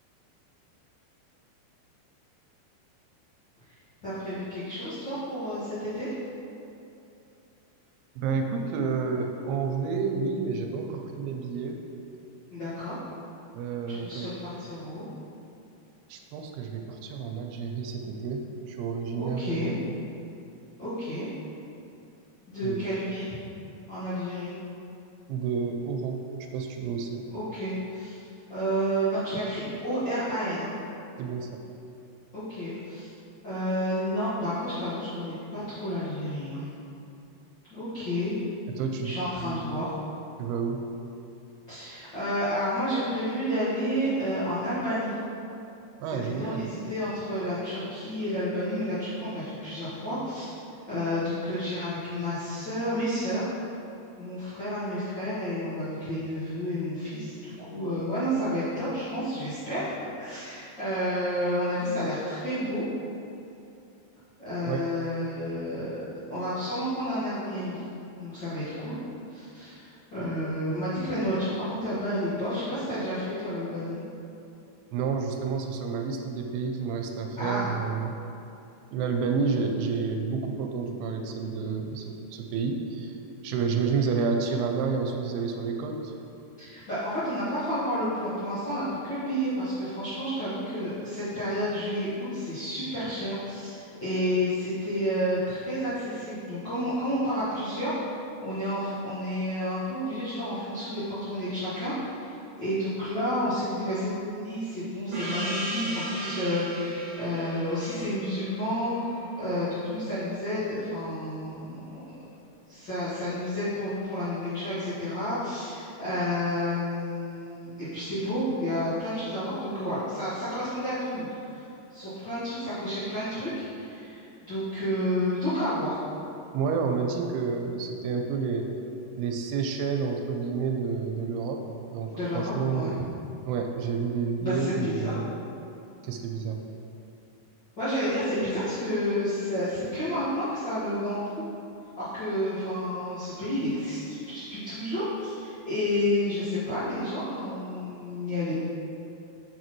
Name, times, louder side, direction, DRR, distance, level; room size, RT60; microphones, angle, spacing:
voice 1, 4.0-6.1 12.5-13.0 13.9-15.0 19.2-19.7 20.8-21.3 22.5-23.2 23.9-24.5 27.3-28.1 28.5-30.7 32.3-33.1 33.4-36.7 37.7-38.4 39.0-39.9 41.7-45.1 46.0-50.5 50.9-53.5 54.2-59.9 60.2-62.8 64.4-66.0 66.3-67.8 68.2-69.0 69.3-74.0 77.4-77.7 86.6-109.0 109.4-111.8 112.7-121.6 121.9-126.0 132.1-132.9 134.4-135.2 137.8-141.2 142.0-148.6, equal, 55° left, -15 dB, 1.3 m, -30 dB
voice 2, 8.2-11.8 13.5-14.3 16.1-20.0 22.5-22.8 25.3-26.2 26.5-27.2 31.2-31.6 38.7-39.7 40.4-40.8 46.0-46.7 64.7-64.8 74.9-78.2 78.9-83.1 83.4-86.1 126.5-128.7 129.1-133.0 133.5-135.3 136.0-136.6, right 5 dB, 85° right, 3 dB, 2.5 m, -30 dB
Gong, 105.1-110.2, right 1 dB, 55° right, 2.3 m, -36 dB
6.6 x 6.4 x 3.1 m, 2.7 s
omnidirectional pair, 4.5 m